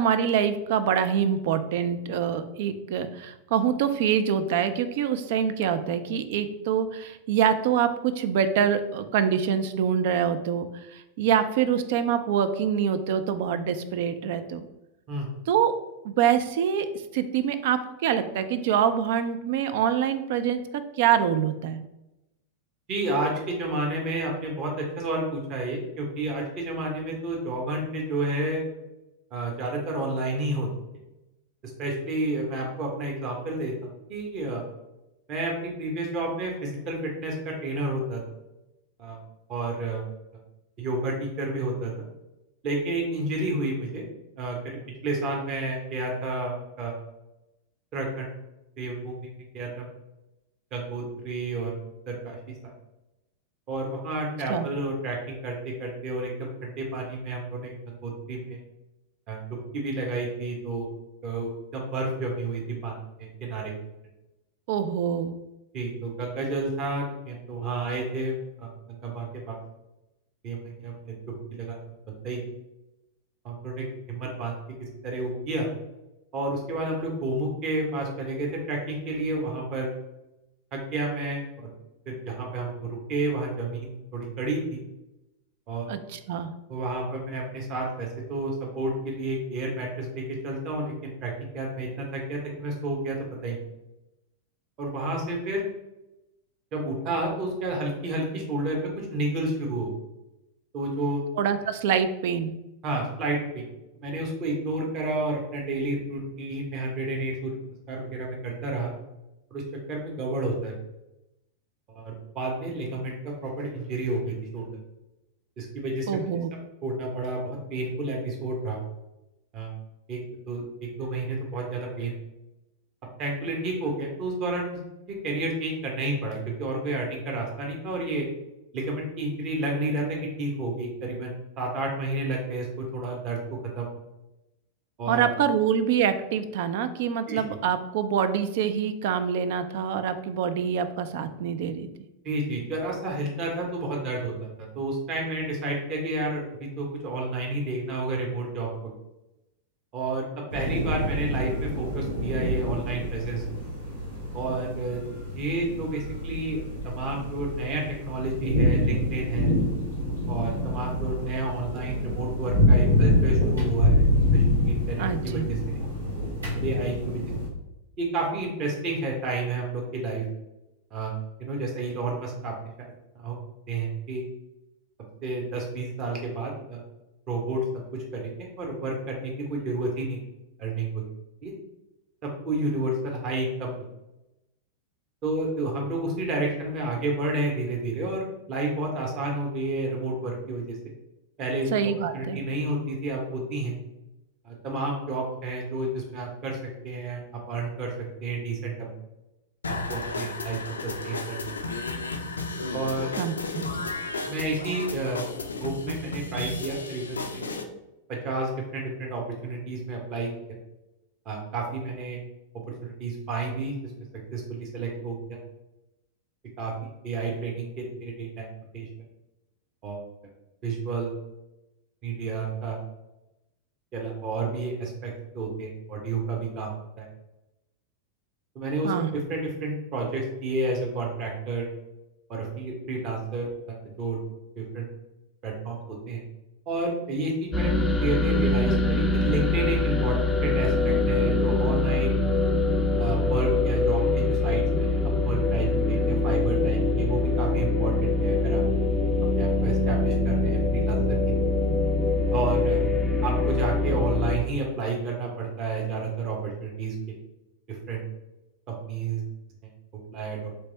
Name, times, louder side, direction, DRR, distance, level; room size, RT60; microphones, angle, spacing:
voice 1, 0.0-14.6 15.5-15.7 16.0-16.9 17.1-20.6 21.0-21.8 54.5-54.7 64.7-65.3 85.9-86.5 101.4-102.5 116.1-116.5 135.1-141.9 165.0-165.5 191.7-192.4 203.2-203.9 228.8-229.1, right 8 dB, 50° right, 10 dB, 0.4 m, -25 dB
voice 2, 22.9-28.6 29.3-30.7 31.8-33.7 34.1-34.6 35.3-38.2 39.0-39.2 39.5-40.0 40.8-41.9 42.6-44.0 44.4-47.0 47.9-48.3 48.8-49.9 50.7-51.8 52.1-52.4 53.7-58.6 59.3-60.9 61.2-63.7 65.7-69.6 70.4-71.8 72.1-72.4 73.4-75.7 76.3-79.9 80.7-81.7 82.1-84.8 85.7-85.9 86.7-93.6 94.8-95.6 96.7-99.9 100.7-101.2 102.8-103.7 104.0-107.6 107.9-108.9 109.5-109.6 109.9-110.7 111.9-114.7 115.6-116.1 116.8-118.8 119.5-119.7 120.1-120.2 120.5-122.1 123.2-124.8 125.1-128.3 128.7-133.9 135.0-135.3 137.3-137.4 142.2-144.5 144.7-148.9 149.9-150.2 150.5-153.4 154.3-155.0 155.3-159.5 160.3-164.0 164.3-165.8 166.4-167.3 168.0-170.2 170.9-171.1 171.4-172.5 172.8-172.9 173.1-173.4 173.7-174.3 175.2-176.8 177.3-177.6 177.9-180.2 180.6-181.1 181.4-181.5 182.2-183.9 185.2-190.8 191.4-191.7 192.1-193.8 194.4-196.6 196.8-197.2 197.5-197.9 198.2-198.9 199.6-201.4 202.7-203.1 204.3-205.2 205.6-207.4 208.1-210.3 211.2-212.2 212.7-213.8 214.3-215.4 216.6-218.5 218.7-218.9 219.8-220.0 220.6-221.1 222.0-222.8 223.9-227.1 228.5-231.7 232.3-234.2 234.6-234.9 235.4-236.2 236.7-242.1 243.0-248.6 249.4-251.2 252.3-252.8 253.2-257.2 257.7-258.0 258.7-259.3 260.1-260.5, right 2 dB, 35° right, -1 dB, 1.1 m, -30 dB
sound 1, 150.5-167.5, left 1 dB, 75° right, 1.3 m, -26 dB
sound 2, 199.6-207.6, left 3 dB, 75° left, 0.4 m, -33 dB
sound 3, 237.5-254.4, left 2 dB, 10° left, 0.4 m, -24 dB
3.4 x 3.2 x 4.0 m, 0.92 s
figure-of-eight pair, 90°, 0 cm